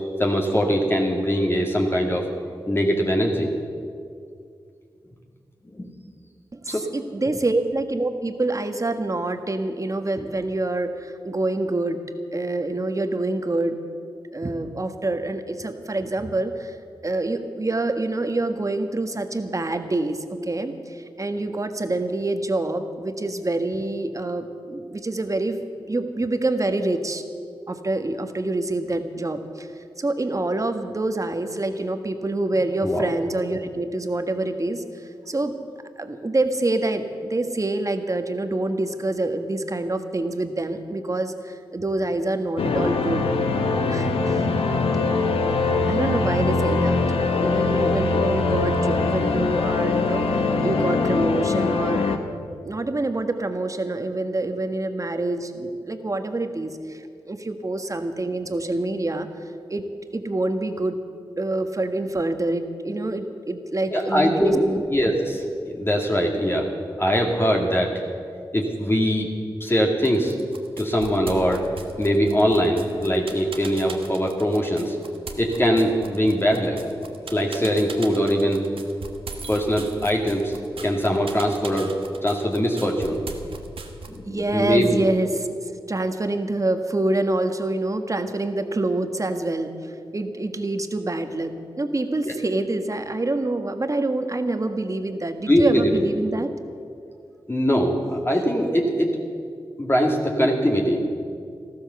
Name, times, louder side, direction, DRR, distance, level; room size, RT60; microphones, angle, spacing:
voice 1, 0.2-2.3 2.7-3.5 5.7-5.9 6.7-6.9 32.8-33.1 63.9-64.6 64.9-66.7 67.0-67.9 68.5-69.3 69.6-70.3 70.8-71.6 72.0-75.0 75.4-76.8 77.3-78.6 79.5-80.5 80.8-81.9 82.2-83.2 84.1-84.9 92.3-92.4 95.5-96.1 97.5-99.2 99.8-101.0, equal, 25° left, 0 dB, 2.2 m, -22 dB
voice 2, 6.5-12.0 12.3-13.8 14.3-16.8 17.0-25.6 25.9-27.2 27.7-29.7 30.0-35.6 36.0-43.3 43.9-44.5 45.9-47.0 47.4-52.2 52.6-59.3 59.7-59.8 60.1-61.0 61.4-64.9 84.2-96.5, right 2 dB, 35° right, 7 dB, 1.5 m, -26 dB
sound 1, 42.6-52.2, left 3 dB, 85° left, 1.0 m, -22 dB
sound 2, 70.0-84.3, right 4 dB, 75° right, 1.3 m, -39 dB
14.0 x 13.0 x 7.0 m, 2.4 s
cardioid pair, 40°, 9 cm